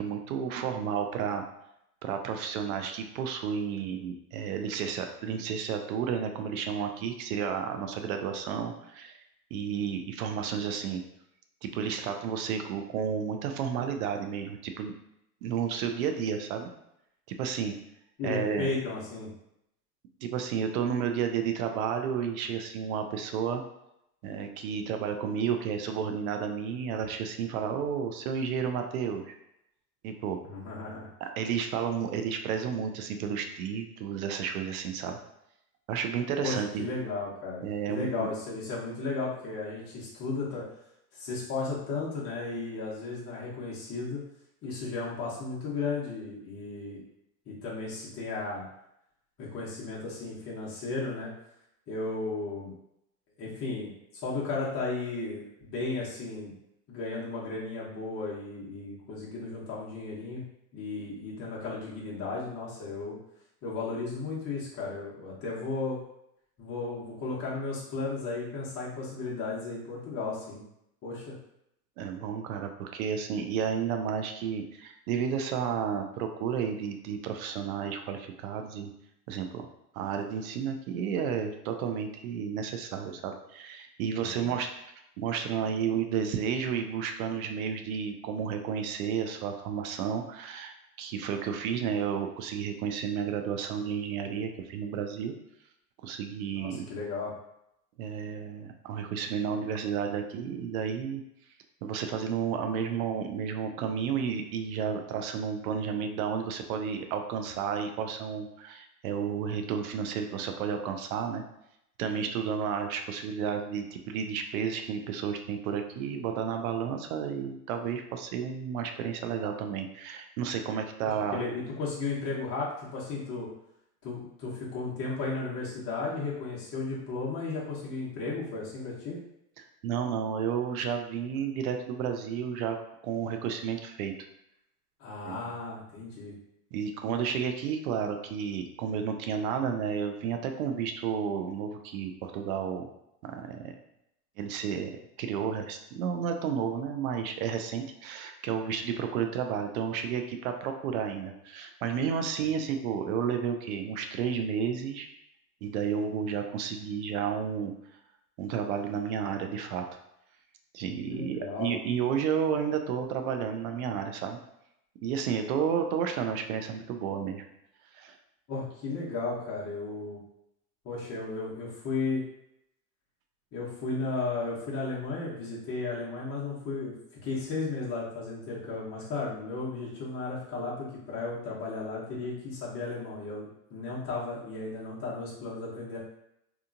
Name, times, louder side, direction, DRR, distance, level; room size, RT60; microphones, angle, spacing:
voice 1, 0.0-1.4 2.0-9.1 9.5-11.0 11.6-14.9 15.4-16.7 17.3-17.8 18.2-18.7 20.2-23.6 24.2-29.4 30.0-30.4 31.2-35.2 35.9-36.9 37.6-38.3 72.0-78.9 79.3-79.7 79.9-84.7 85.2-95.3 96.0-96.9 98.0-101.2 101.8-111.4 112.0-121.4 129.8-132.8 133.0-134.1 135.2-135.4 136.7-142.9 143.2-143.7 144.4-144.9 145.2-155.1 155.6-157.7 158.4-159.8 160.7-164.4 165.0-167.4 167.9-168.2, right 7 dB, 60° right, 6 dB, 0.5 m, -32 dB
voice 2, 18.2-19.3 30.4-31.1 36.4-37.6 37.9-40.6 41.1-44.2 44.6-47.0 47.5-48.6 49.4-51.3 51.9-52.7 53.4-53.9 54.2-56.5 56.9-60.4 60.7-63.2 63.6-66.0 66.6-70.6 71.0-71.4 84.2-84.5 96.5-97.3 121.1-123.5 124.0-129.2 135.0-136.3 161.1-161.7 168.5-170.2 170.8-172.2 173.5-177.0 177.2-186.0, left 3 dB, 30° left, -7 dB, 0.9 m, -34 dB
2.8 x 2.4 x 2.5 m, 0.80 s
hypercardioid pair, 105°, 47 cm